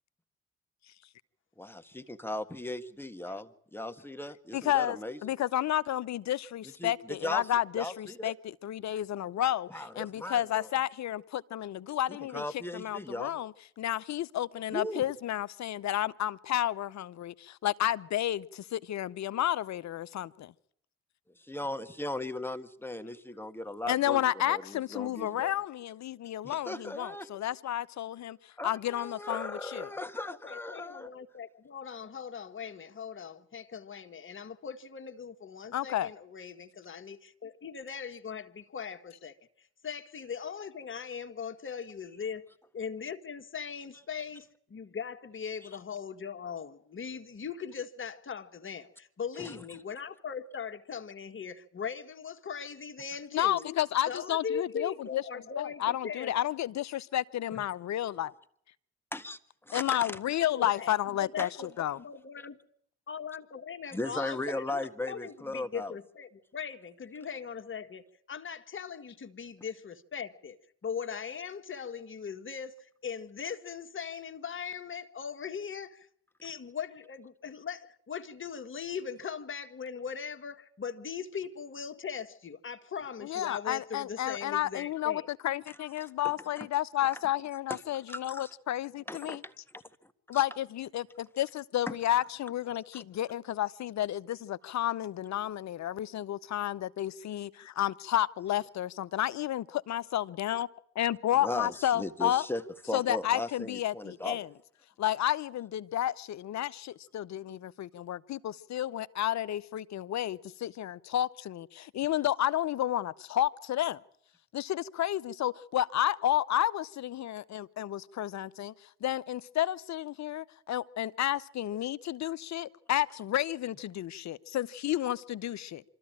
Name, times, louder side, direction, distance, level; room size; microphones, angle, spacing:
voice 1, 1.6-5.2 6.8-6.9 7.2-7.5 7.7-8.3 9.7-10.7 12.1-13.4 14.7-15.0 21.4-25.5 26.4-27.3 28.6-31.1 49.4-49.5 57.5-57.6 59.1-59.4 59.7-60.2 61.4-61.5 63.9-65.9 86.0-86.1 87.7-87.8 88.1-88.5 89.1-90.4 91.9-92.0 92.9-93.0 101.4-104.5, left 2 dB, 5° left, 1.6 m, -38 dB
voice 2, 4.5-12.4 12.7-20.5 23.9-28.4 28.6-29.9 35.7-36.1 53.3-55.2 55.6-58.3 59.7-62.0 83.2-89.4 90.3-100.7 101.0-102.5 102.9-104.5 105.0-114.0 114.5-118.7 119.0-125.8, left 12 dB, 55° left, 0.8 m, -31 dB
voice 3, 30.4-42.4 42.7-53.7 54.1-56.3 60.5-61.7 62.0-62.6 63.1-70.6 70.8-76.1 76.4-85.3, left 7 dB, 35° left, 1.6 m, -40 dB
24.5 x 13.5 x 8.9 m
hypercardioid pair, 50°, 33 cm